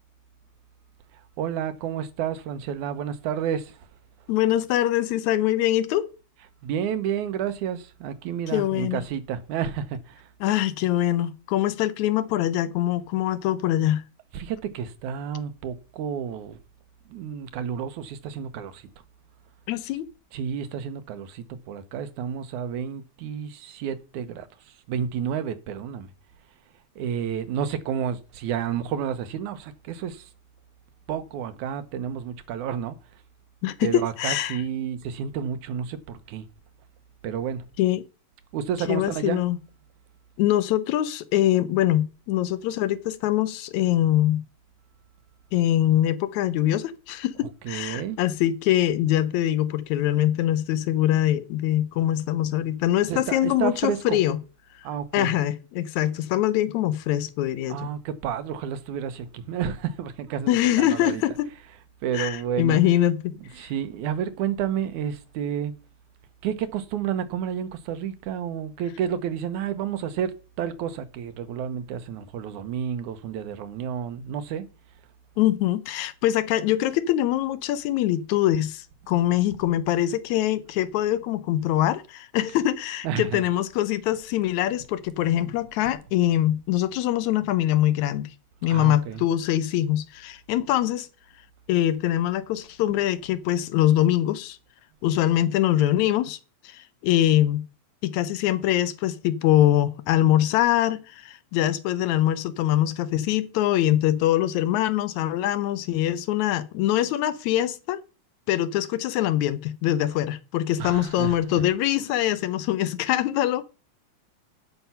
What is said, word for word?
Hola, ¿cómo estás, Francela? Buenas tardes. Buenas tardes, Isaac. Muy bien. ¿Y tú? Bien, bien, gracias. Aquí, Qué mira, en bueno. casita. Ay, qué bueno. ¿Cómo está el clima por allá? ¿Cómo, cómo va todo por allá? Fíjate que está un poco mm, caluroso, sí está haciendo calorcito. ¿Ah, sí? Sí, está haciendo calorcito por acá. Estamos a veintisiete grados. veintinueve, perdóname. Eh, no sé cómo, si a lo mejor me vas a decir, no, o sea, que eso es poco. Acá tenemos mucho calor, ¿no? Pero acá sí se siente mucho, no sé por qué. Pero bueno, Qué, ¿ustedes qué cómo están allá? vacilo. Nosotros, eh, bueno, nosotros ahorita estamos en, en época lluviosa, Ok. así que ya te digo, porque realmente no estoy segura de, de cómo estamos ahorita. No O sea, está está, haciendo está mucho fresco. frío. Ah, ok. Ajá, exacto. Está más bien como fresco, diría yo. Ah, qué padre, ojalá estuviera así aquí. Porque acá hace mucho calor ahorita. Pero bueno, Imagínate. sí. A ver, cuéntame, este, ¿qué, qué acostumbran a comer allá en Costa Rica? ¿O qué, qué es lo que dicen? Ay, vamos a hacer tal cosa que regularmente hacen a lo mejor los domingos, un día de reunión, no sé. Ujú. Pues acá yo creo que tenemos muchas similitudes con México. Me parece que, que he podido como comprobar que tenemos cositas similares porque, por ejemplo, acá eh, nosotros somos una familia muy grande. Mi Ah, ok. mamá tuvo seis hijos. Entonces, eh, tenemos la costumbre de que pues los domingos usualmente nos reunimos eh, y casi siempre es pues tipo almorzar. Ya después del almuerzo tomamos cafecito y entre todos los hermanos hablamos y es una, no es una fiesta, pero tú escuchas el ambiente desde afuera, porque estamos todos muertos de risa y hacemos un escándalo.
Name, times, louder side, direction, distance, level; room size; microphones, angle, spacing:
voice 1, 1.1-3.9 6.6-10.3 14.3-16.6 17.1-18.9 20.3-26.1 27.0-30.3 31.1-33.2 33.8-36.5 37.2-37.6 38.5-39.4 47.4-48.2 53.1-54.2 54.8-55.3 57.7-61.2 62.0-62.8 63.4-65.8 66.4-74.7 83.0-83.4 85.4-85.5 88.6-89.2 110.8-111.6, right 8 dB, 90° right, 2.5 m, -30 dB
voice 2, 4.3-6.1 8.5-9.0 10.4-14.0 19.7-20.1 33.6-34.6 37.8-38.0 38.9-39.6 40.4-44.4 45.5-54.4 55.1-57.9 60.5-61.5 62.1-63.3 75.4-88.3 88.6-91.1 91.7-94.6 95.0-96.4 96.6-97.7 98.0-108.0 108.5-113.6, left 13 dB, 80° left, 2.1 m, -23 dB
12.5 x 5.9 x 5.6 m
omnidirectional pair, 3.3 m